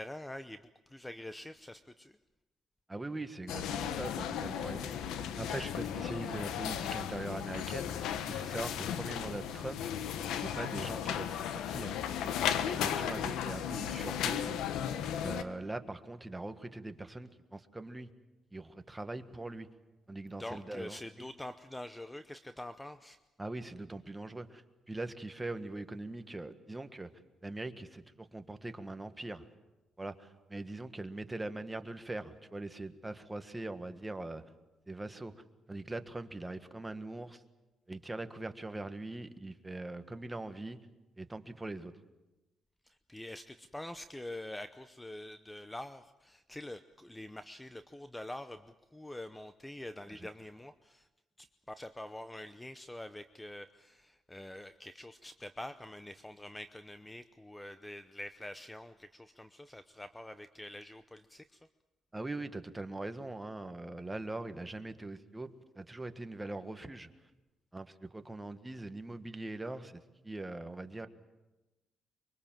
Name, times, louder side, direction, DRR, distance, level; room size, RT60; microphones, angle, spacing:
voice 1, 0.0-2.1 20.4-23.2 42.9-51.1 51.4-61.6, left 1 dB, 10° left, 11 dB, 0.8 m, -46 dB
voice 2, 2.9-5.0 5.3-9.8 10.3-14.6 15.2-18.1 18.5-19.7 20.1-21.2 23.4-27.1 27.4-29.4 30.0-34.4 34.9-35.3 35.7-37.4 37.9-40.8 41.2-41.9 50.1-50.3 62.1-65.5 65.7-67.1 67.7-71.1, right 2 dB, 15° right, 9 dB, 1.6 m, -42 dB
sound 1, 3.5-15.4, left 9 dB, 90° left, 1.2 m, -35 dB
24.5 x 23.0 x 7.5 m, 1.1 s
cardioid pair, 90°, 0 cm